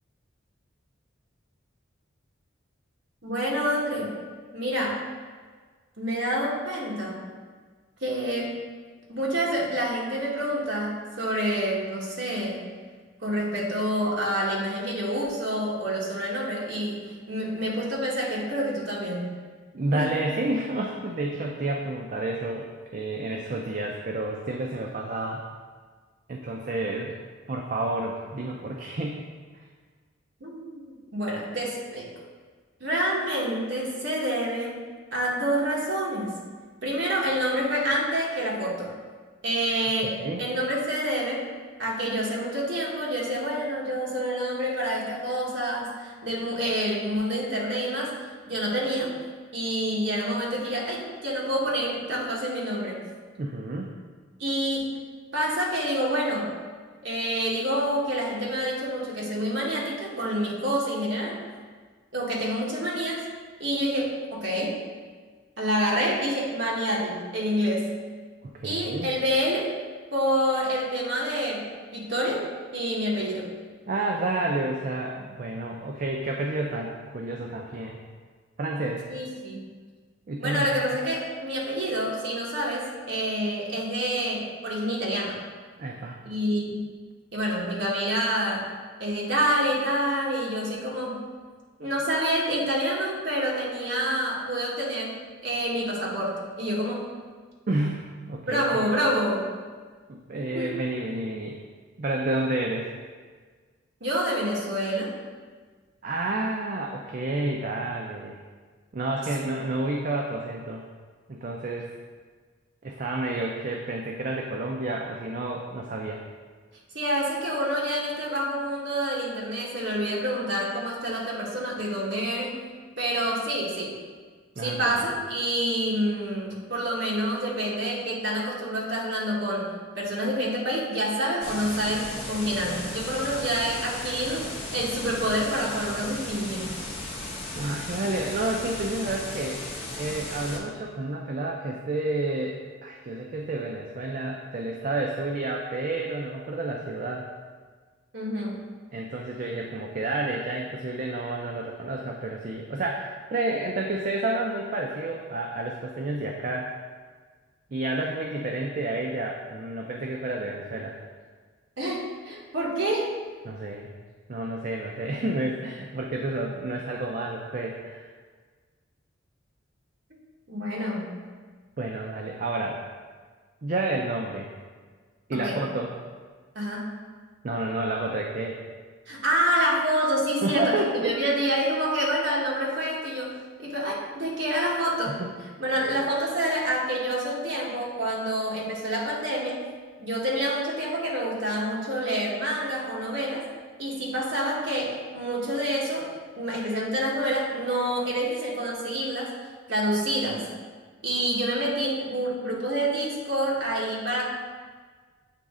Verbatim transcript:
Bueno, André, mira, me he dado cuenta que muchas veces la gente me pregunta sobre, no sé, con respecto a la imagen que yo uso o los sobrenombres, y me, me he puesto a pensar que creo que tú también. Dale, sí. De hecho, te iba a preguntar eso eh, en estos días, pero siempre se me pasa. Entonces, por favor, dime por qué. Bueno, te explico. Realmente se debe a dos razones. Primero, el nombre fue antes que la foto. Eh, Ok. el nombre se debe a que yo hace mucho tiempo, yo decía, bueno, yo soy el nombre para estas cosas, del mu- el mundo de internet y demás, yo no tenía. Y ya en un momento que ya, ay, ya no puedo poner tan fácil mi nombre. Ujú. Y pasa que digo, bueno, eh, digo que la gente me ha dicho mucho que soy muy maniática con mis cosas en general, o que tengo muchas manías, y yo dije, ok, la agarré y dije maniatic en inglés. Ok. Y el B L por el tema de Victoria y mi apellido. Ah, dale, o sea, bueno, ok, qué apellido tan curioso también. Francés. Sí, sí. ¿Y Bueno, lo cómo? que pasa es que mi apellido, si no sabes, eh, es de origen italiano. Epa. Y, y bueno, mi familia es de Italia y tal, y yo sí como, no sabía italiano, pero tenía, pude obtener eh, mi pasaporte. Y yo como, Ok. bravo, bravo. Eh, vení, vení, vení. ¿Pero de dónde eres? Yo de Venezuela. Ah, ok, dale. No, es que no, no ubicaba tu acento. Entonces, estaba medio que pensé que eras de Colombia, o si no, no sabía. Sí, a veces que uno ya en este bajo mundo del internet se le olvida preguntar cómo está la otra persona, de dónde eres, pero sí, sí, sí No, pasa sí. y mm, por lo menos depende de qué tan acostumbrado estás hablando con personas de diferentes países, ya sabes o no sabes con quién hablas. Yo por lo menos ya he adquirido el superpoder para por lo menos distinguir. Ah, dale. No, es que entonces, ¿sabes qué? Eh, hablé mucho con una pelada que es de. Ay, yo sé que es de Venezuela, del estado de Zulia, pero no me acuerdo la ciudad. Ujú. Entonces yo dije, como que dale, ya imposible no, no lo reconozca, pero sí. O sea, pre- entre que ustedes hablan muy parecido a, a los costeños de acá y hablas muy diferente a ella, no pensé que fuera de Venezuela. ¿Por qué? No sé, no, no sé, no sé, no es, porque eso no es algo malo, pues. Bueno, Bueno, dale. Ahora, ya el nombre y ok, la foto. ajá. No, no, no, la foto de qué. Ah, la foto, sí, cierto. Y yo vi a ti ahí como que, bueno, el nombre fue este y yo, y pero, ay, ¿de qué era la foto? Bueno, la foto se debe a que yo hace un tiempo, cuando empezó la pandemia, yo tenía mucho tiempo que me gustaba mucho leer mangas o novelas, y sí pasaba que mucho de eso, especialmente las novelas, no era difícil conseguirlas traducidas. Y yo me metí en gru- grupos de Discord ahí para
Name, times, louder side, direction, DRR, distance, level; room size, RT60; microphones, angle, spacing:
voice 1, 3.2-4.1 4.5-5.0 6.0-7.2 8.0-8.5 9.1-12.7 13.2-19.3 19.9-20.1 30.4-32.1 32.8-34.8 35.1-36.4 36.8-38.9 39.4-41.4 41.8-48.1 48.5-49.1 49.5-53.0 54.4-54.9 55.3-56.5 57.0-61.4 62.1-63.2 63.6-64.8 65.6-67.9 68.6-69.7 70.1-71.7 71.9-72.4 72.7-73.5 79.1-79.7 80.4-85.4 86.2-86.9 87.3-88.7 89.0-91.2 91.8-95.1 95.4-97.1 98.5-99.5 100.5-100.7 104.0-105.1 116.9-122.6 123.0-124.0 124.6-129.7 129.9-136.7 148.1-148.6 161.8-163.1 170.5-171.1 175.3-175.6 176.5-176.9 179.1-183.3 183.6-185.2 185.6-189.6 190.0-193.4 193.8-196.1 196.4-199.3 199.7-200.4 201.0-204.3, equal, 65° right, -4 dB, 1.3 m, -27 dB
voice 2, 19.7-22.7 22.9-25.4 26.3-27.2 27.5-29.3 40.0-40.4 53.4-53.9 68.4-69.1 73.9-78.0 78.6-79.1 80.3-80.7 85.8-86.2 97.7-98.9 100.1-101.6 102.0-102.9 106.0-108.4 108.9-110.8 111.3-111.9 112.8-116.2 124.6-125.1 137.6-139.6 140.0-147.3 148.9-156.7 157.7-161.0 163.4-163.9 164.3-168.1 171.8-172.8 173.6-174.5 175.3-175.9 177.4-178.6 180.4-181.2 185.1-185.3, right 2 dB, 40° right, 0 dB, 0.4 m, -30 dB
sound 1, 131.4-140.6, left 1 dB, 30° left, 0.9 m, -36 dB
8.3 x 3.1 x 3.7 m, 1.5 s
head